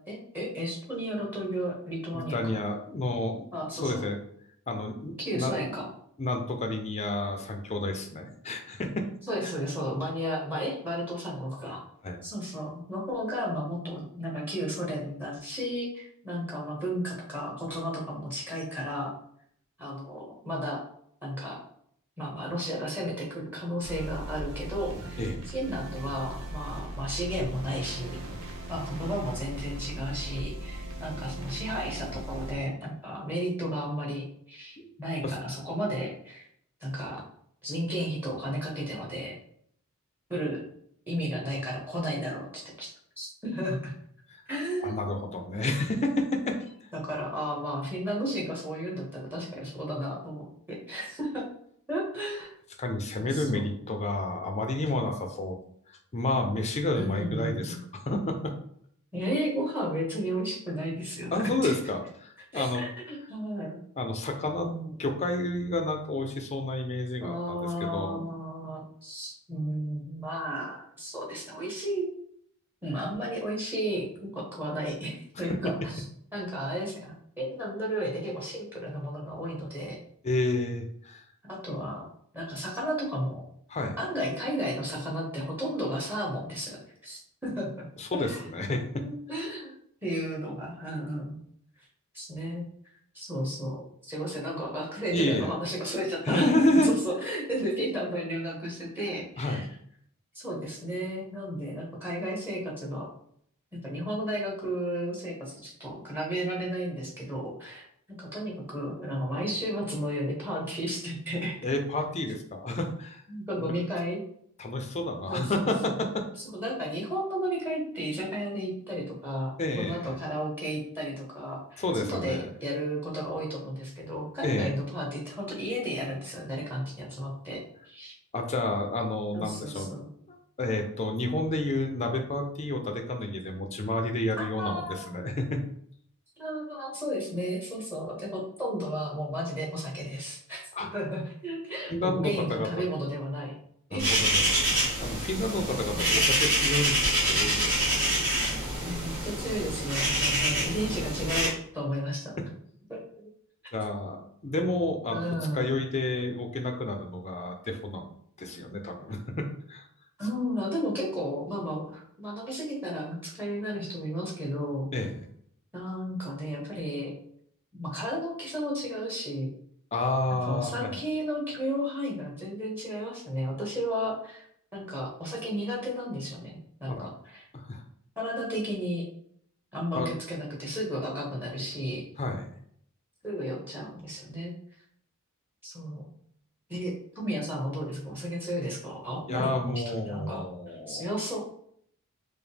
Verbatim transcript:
え、え、エストニア、ラトビア、リトアリタニニアか。アの、あ、そうそうですね。そう。あの、旧ソな、連か。なんとかリニア三兄弟ですね。そうです、そうです、そう。バニア、バ、え、バルト三国か。はい。そうそう。の方が、まあ、元、なんか旧ソ連だし、なんかまあ文化とか言葉とかも近いから、あの、まだ、なんか、まあまあ、ロシアが攻めてくる可能性があるけど、ええ。フィンランドは、まあ、まあ資源もないし、まあ言葉も全然違うし、なんかその支配したところで、なんかメリットがあんまりないから、そこまで、なんか人件費とお金かけてまで来る意味がないから来ないだろうって言ってました。あ、なるほどね。だから、ああまあ、フィンランド人がそう言うんだったら確かにそうだなと思って。確かに攻めるメリッそトがあまりにもなさそう。まあ、飯がう。うまいぐらいですん。か。えー、ご飯別に美味しくないですよ。だあ、そうですって。か。あの、はい。あの、魚、うん。魚介がなんか美味しそうなイメージがあったんですけど、ああ、うん、まあ、そうですね。美味しい。うん、あんまり美味しいことはないというか、なんかあれですね。フィンランド料理で結構シンプルなものが多いので、ええ、あとは、なんか魚とかも、はい。案外海外の魚ってほとんどがサーモンですよね。そうですね。っていうのが、うんうん。ですね。そうそう。すいません。なんか学生時代のいえいえ。話がそれちゃった。そうそう。で、フィンランドに留学してて、はい。そうですね。なんで、なんか海外生活が、なんか日本の大学生活とちょっと比べられないんですけど、なんかとにかく、なんか毎週末のようにパーティーしてて、えー、パーティーですか？なんか飲み会、楽しそうだそうそうそう。な。そう、なんか日本の飲み会って居酒屋で行ったりとか、その後カええ、ラオケ行ったりとか、そうです外でね。やることが多いと思うんですけど、海外のええ。パーティーって本当に家でやるんですよ。誰かん家に集まって。あ、じゃあ、あの、そうなんでしょそうそう。う。えっと、日本でいう鍋パーティーを誰かの家で持ち回りでやるようなもんですね。ああ、そうですね。そうそう。で、ほとんどはもうマジでお酒です。あ、フィンランドの方もうメインが食べ々、物ではない。なるほどね。あの、フィンランドの方々ってお酒強い人多いんですか？めっちゃ強いですよ。もうね、遺伝子が違うと思いました。じゃあ、でも、あうの、二日酔ん。いで動けなくなるのがデフォなんですよね、多分。うん、まあでも結構、まあまあ、まあ飲みすぎたら二日酔いになる人もいますけど、ええ。なんかね、やっぱり、まあ体の大きさも違うし、なんかおああ、はい。酒の許容範囲が全然違いますね。私は、なんかお酒苦手なんですよね。なんか、あら。体的にあんま受けあ、付けなくてすぐ赤くなるし、はい。すぐ酔っちゃうんですよね。そう。え、富谷さんはどうですか？お酒強いですか？あんまりいやー、みたいな、なんか、も強そう。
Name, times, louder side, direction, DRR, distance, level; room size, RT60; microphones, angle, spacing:
voice 1, 0.1-2.4 3.5-4.0 5.2-5.9 9.3-11.8 12.2-19.1 19.8-20.8 21.2-21.6 22.2-28.2 28.7-36.5 36.8-37.2 37.6-39.3 40.3-40.6 41.1-43.9 44.5-45.0 46.9-51.4 51.9-52.5 53.2-53.6 57.0-57.8 59.1-61.3 61.6-61.7 62.5-62.7 63.1-63.8 64.6-64.9 67.2-72.1 72.8-76.0 76.3-80.0 81.4-82.0 82.3-83.4 84.0-86.8 87.0-87.9 88.1-88.4 89.0-89.7 90.0-91.4 92.1-92.6 93.1-99.6 100.3-103.1 103.7-111.7 113.3-114.2 115.3-116.0 116.4-127.6 127.8-128.1 129.3-130.1 134.4-135.1 136.4-140.6 140.9-143.5 143.9-144.0 145.9-146.4 148.8-152.4 152.9-153.3 155.1-155.8 160.2-164.9 165.7-167.1 167.7-169.5 170.4-174.5 174.7-177.4 178.2-179.0 179.7-182.0 183.2-184.5 185.6-186.1 186.7-189.7 190.1-191.4, equal, 10° right, -4 dB, 1.1 m, -33 dB
voice 2, 2.1-3.4 3.7-4.2 4.7-5.5 6.2-9.0 9.4-9.5 12.0-12.2 25.2-25.4 35.2-35.4 44.8-46.6 52.8-55.6 56.1-57.8 58.1-58.5 61.3-62.8 64.0-64.7 65.0-68.3 80.2-81.2 83.7-84.0 88.0-89.0 95.1-95.5 96.2-96.9 99.4-99.6 111.6-113.2 113.6-113.7 114.6-116.2 119.6-120.2 121.8-122.5 124.4-124.7 128.3-129.9 130.3-135.6 140.7-140.9 141.9-142.7 143.9-147.0 147.2-148.0 153.7-154.2 154.4-158.1 158.4-159.8 164.9-165.3 169.9-171.0 176.9-177.1 177.5-177.8 179.9-180.1 182.2-182.5 189.3-191.0, left 2 dB, 30° left, 5 dB, 0.6 m, -30 dB
sound 1, 23.8-32.5, right 1 dB, 80° right, 0.8 m, -38 dB
sound 2, 144.0-151.5, right 1 dB, 40° right, 1.6 m, -26 dB
4.9 x 2.1 x 3.4 m, 0.65 s
head